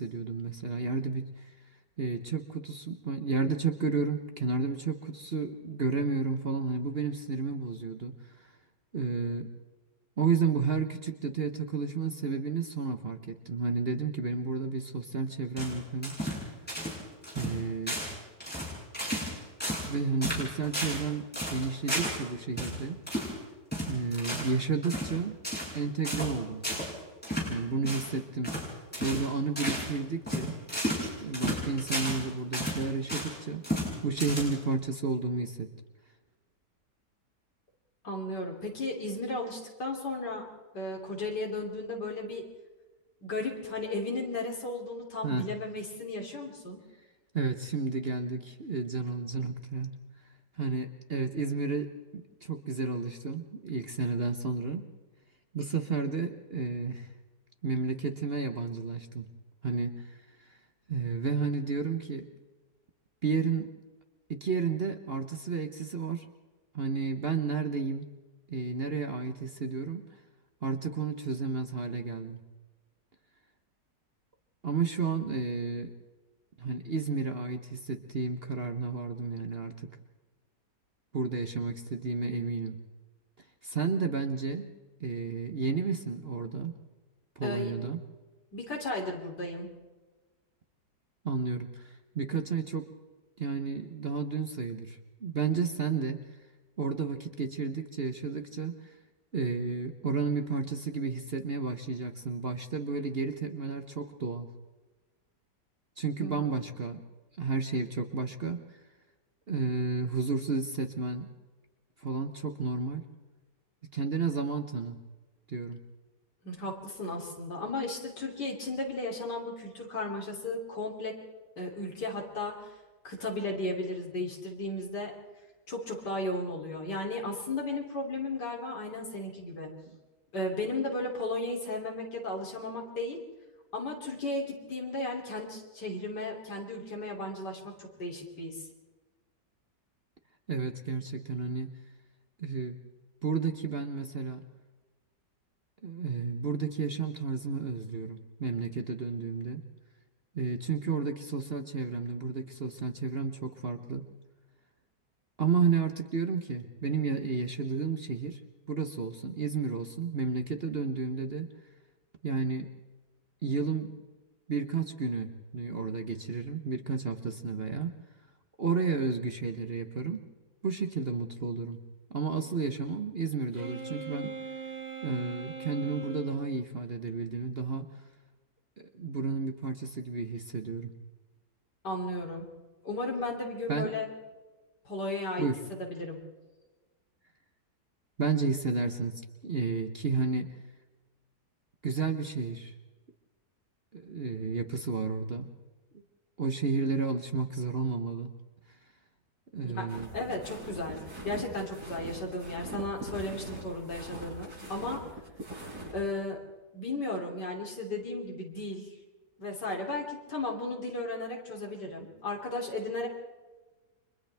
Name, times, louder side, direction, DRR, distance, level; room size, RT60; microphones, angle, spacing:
voice 1, 0.0-1.5 2.0-8.5 8.9-9.5 10.2-16.2 17.3-18.0 19.8-23.0 23.9-25.4 25.7-26.6 27.5-28.5 29.0-30.5 31.2-33.6 34.0-35.7 45.2-45.5 47.3-49.9 50.6-54.9 55.5-57.1 57.6-59.3 59.6-60.2 60.5-60.6 60.9-62.3 63.2-63.7 64.3-66.2 66.7-68.1 68.5-70.1 70.6-72.4 74.6-75.9 76.6-79.9 81.1-82.8 83.6-84.7 85.0-86.7 87.4-88.0 91.2-92.9 93.4-96.2 96.8-99.0 99.3-104.5 106.0-107.0 107.4-108.6 109.5-111.3 112.0-113.0 113.8-115.0 115.5-115.8 129.9-130.0 140.5-141.7 142.4-142.8 143.2-144.4 145.8-149.6 150.3-154.1 155.4-158.4 158.7-161.5 162.2-162.7 163.4-163.9 164.5-168.0 168.6-170.2 170.6-171.8 172.1-174.3 175.0-177.9 178.9-180.9 183.7-183.9 185.4-185.6 188.2-190.5 191.8-192.7 193.9-195.5 196.4-198.3 199.5-200.1, right 4 dB, 40° right, 6 dB, 1.1 m, -32 dB
sound 1, 15.6-16.4 16.7-17.0 17.2-17.6 17.9-18.2 18.4-19.3 19.6-19.9 20.2-21.0 21.3-22.2 22.6-22.7 23.1-23.3 23.7-24.5 24.8-25.1 25.4-25.8 26.0-26.3 26.6-26.9 27.2-27.5 27.8-28.1 28.4-28.7 28.9-29.3 29.6-29.9 30.3-32.2 32.5-33.3 33.6-33.9 34.2-34.7, equal, 5° left, 7.4 m, -33 dB
voice 2, 38.0-40.5 40.7-42.5 43.2-46.8 87.4-87.7 88.5-89.7 106.2-106.6 116.4-121.2 121.6-122.6 123.0-125.1 125.7-129.7 130.3-133.2 133.7-138.6 181.8-182.5 182.8-184.1 184.9-186.2 199.6-199.9 200.1-201.0 201.2-205.1 205.9-206.4 206.7-208.9 209.4-213.1, left 2 dB, 70° left, 0 dB, 3.8 m, -35 dB
Wind instrument woodwind instrument, 173.5-176.4, right 5 dB, 25° right, 2.2 m, -40 dB
Footsteps in snow, 199.9-205.9, right 1 dB, 70° right, 7.2 m, -42 dB
30.0 x 25.0 x 3.5 m, 1.3 s
omnidirectional pair, 1.9 m